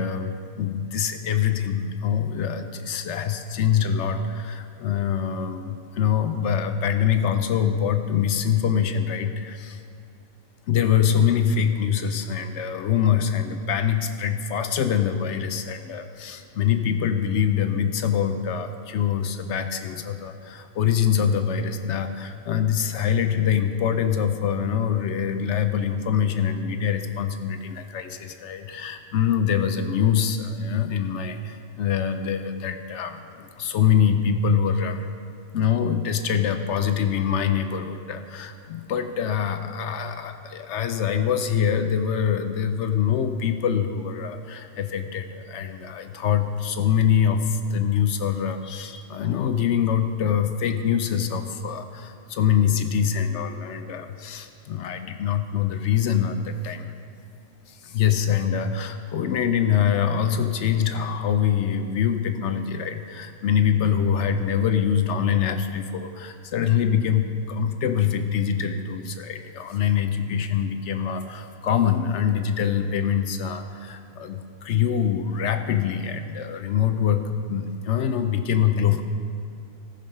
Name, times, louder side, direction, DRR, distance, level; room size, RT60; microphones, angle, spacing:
voice 1, 0.0-9.8 10.7-35.1 35.5-56.9 57.7-79.0, left 8 dB, 70° left, 8 dB, 0.8 m, -24 dB
14.0 x 5.2 x 5.5 m, 2.5 s
omnidirectional pair, 1.4 m